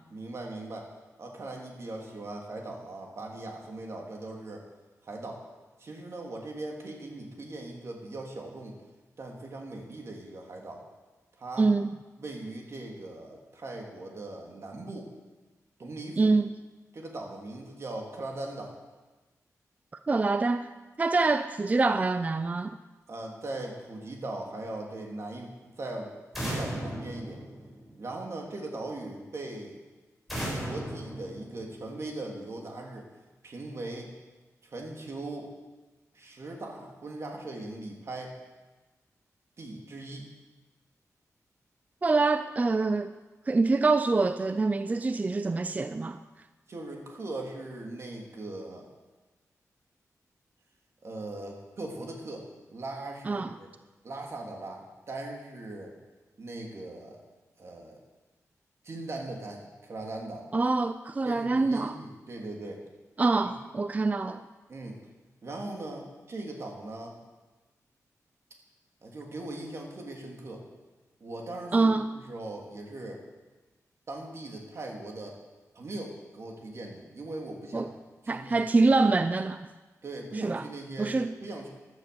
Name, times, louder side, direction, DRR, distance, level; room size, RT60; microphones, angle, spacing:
voice 1, 0.1-0.9 1.2-4.6 5.0-5.4 5.8-8.8 9.2-10.8 11.4-11.7 12.2-15.1 15.8-16.3 16.9-18.8 23.1-27.4 28.0-29.8 30.6-33.1 33.4-34.1 34.6-35.5 36.1-38.3 39.6-40.3 46.7-48.9 51.0-53.7 54.0-55.9 56.4-57.2 57.6-58.0 58.8-60.4 61.2-62.8 63.4-63.6 64.7-65.0 65.4-67.1 69.0-70.6 71.2-73.2 74.1-75.3 75.7-77.9 78.2-78.9 80.0-81.7, right 2 dB, 50° right, 0 dB, 3.0 m, -39 dB
voice 2, 11.6-11.9 16.2-16.5 20.1-20.7 21.0-22.8 42.0-43.1 43.5-46.2 53.3-53.5 60.5-62.0 63.2-64.4 71.7-72.1 77.7-77.9 78.3-79.7 80.4-80.6 81.0-81.3, right 3 dB, 25° right, 10 dB, 0.5 m, -25 dB
sound 1, 26.3-28.1 30.3-32.1, equal, ahead, 6.8 m, -36 dB
15.5 x 11.5 x 7.0 m, 1.2 s
wide cardioid pair, 145°, 6 cm